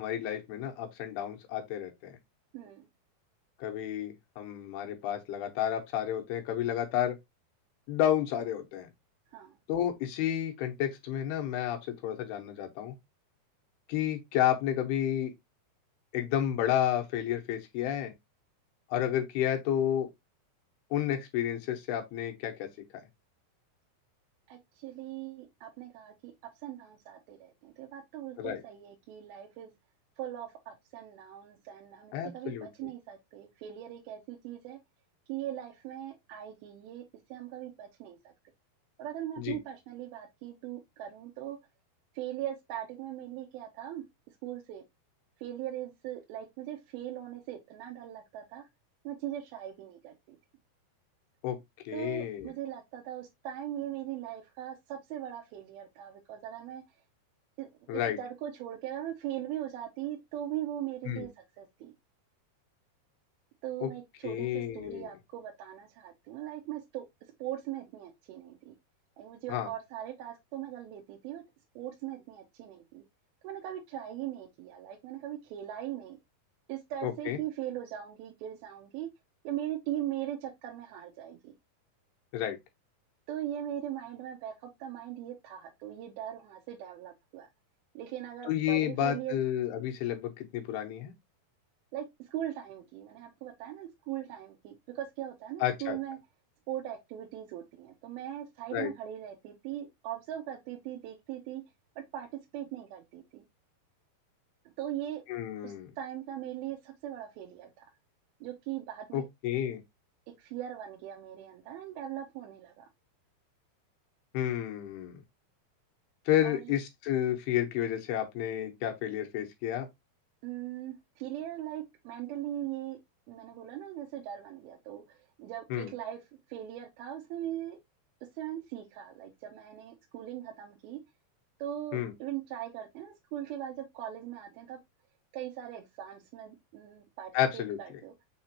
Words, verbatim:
हमारी लाइफ में ना अप्स एंड डाउन्स आते रहते हैं। हुँ, कभी हमारे पास लगातार अप्स आ रहे होते हैं, कभी लगातार डाउन्स आ रहे होते हैं। हाँ। तो इसी कॉन्टेक्स्ट में ना मैं आपसे थोड़ा-सा जानना चाहता हूँ कि क्या आपने कभी एकदम बड़ा फेलियर फेस किया है? और अगर किया है तो उन एक्सपीरियंसेस से आपने क्या-क्या सीखा है? एक्चुअली आपने कहा कि अप्स एंड डाउन्स आते रहते हैं, तो ये बात तो बिल्कुल राइट, सही है कि life is full of ups and downs and हम इससे कभी बच एब्सोल्युटली, नहीं सकते। फेलियर एक ऐसी चीज़ है कि ये लाइफ में आएगी, ये इससे हम कभी बच नहीं सकते। और अगर मैं अपनी जी, पर्सनली बात की तो करूँ तो फेलियर स्टार्टिंग में मेनली क्या था स्कूल से, फेलियर इज़ लाइक मुझे फेल होने से इतना डर लगता था, मैं चीज़ें ट्राई भी नहीं करती थी। ओके, तो मुझे लगता था उस टाइम ये मेरी लाइफ का सबसे बड़ा फेलियर था बिकॉज़ अगर मैं इ इस राइट, डर को छोड़ के अगर मैं फेल भी हो जाती तो भी वो मेरे लिए हुँ, सक्सेस थी। तो मैं एक ओके, छोटी-सी स्टोरी आपको बताना चाहती हूँ। लाइक मैं स्टो स्पोर्ट्स में इतनी अच्छी नहीं थी। लाइक मुझे हाँ, और सारे टास्क तो मैं कर लेती थी बट स्पोर्ट्स में इतनी अच्छी नहीं थी। तो मैंने कभी ट्राई ही नहीं किया, लाइक मैंने कभी खेला ही नहीं। इस डर से ओके, कि फेल हो जाऊँगी, गिर जाऊँगी या मेरी टीम मेरे चक्कर में हार जाएगी। राइट, तो ये मेरे माइंड में बैक ऑफ द माइंड ये था, तो ये डर वहाँ से डेवलप हुआ। लेकिन अगर तो ये बड़े बात फेलियर अभी से लगभग कितनी पुरानी है? लाइक स्कूल टाइम की, मैंने आपको बताया ना स्कूल टाइम की, बिकॉज़ क्या होता है ना अच्छा, स्कूल में अच्छा, स्पोर्ट एक्टिविटीज़ होती हैं, तो मैं साइड में राइट, खड़ी रहती थी, ऑब्ज़र्व करती थी, देखती थी, बट पार्टिसिपेट नहीं करती थी। तो ये उस हुँ, टाइम का मेरे लिए सबसे बड़ा फेलियर था, जो कि बाद में ओके, एक फ़ियर बन गया मेरे अंदर एंड डेवलप होने लगा। हुँ। फिर और इस फ़ियर की वज़ह से आपने क्या फ़ेलियर फ़ेस किया? उम, फेलियर लाइक मेंटली ये मैंने बोला ना जैसे डर बन गया, तो जब एक हुँ, लाइफ फेलियर था उसने मेरे उससे मैंने सीखा, लाइक जब मैंने स्कूलिंग खत्म की तो हुँ, इवन ट्राई करते हैं ना स्कूल के बाद जब कॉलेज में आते हैं तब कई सारे एग्जाम्स में पार्टिसिपेट एब्सोल्युटली, करते हो।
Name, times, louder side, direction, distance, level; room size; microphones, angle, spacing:
voice 1, 0.0-1.9 3.6-7.2 7.9-8.9 9.7-12.9 13.9-15.3 16.1-18.1 18.9-20.1 20.9-22.7 28.4-28.6 32.1-32.7 39.4-39.6 51.4-51.6 51.9-52.5 57.9-58.2 61.1-61.3 63.8-63.9 64.2-65.1 69.5-69.7 77.0-77.4 82.3-82.6 88.5-91.1 95.6-96.0 98.7-98.9 105.3-105.9 109.1-109.8 114.3-115.2 116.3-119.9 125.7-125.9 131.9-132.1 137.3-137.8, left 11 dB, 90° left, 2.9 m, -31 dB
voice 2, 2.5-2.9 9.3-9.6 24.5-26.3 26.6-29.7 30.2-34.8 35.3-37.0 37.3-38.3 39.0-41.6 42.1-44.0 44.4-44.8 45.4-48.7 49.0-50.4 51.9-56.8 57.6-61.9 63.6-67.0 67.4-68.7 69.2-71.4 71.8-73.0 73.4-76.2 76.7-79.1 79.4-81.5 83.3-87.5 88.0-89.4 91.9-96.2 96.7-101.6 102.1-103.4 104.8-105.2 105.6-107.9 108.4-109.2 110.4-112.9 116.4-116.7 120.4-123.0 123.3-126.2 126.5-127.8 128.3-131.0 131.6-134.8 135.3-138.1, right 12 dB, 85° right, 2.6 m, -40 dB
6.5 x 2.9 x 2.7 m
omnidirectional pair, 4.4 m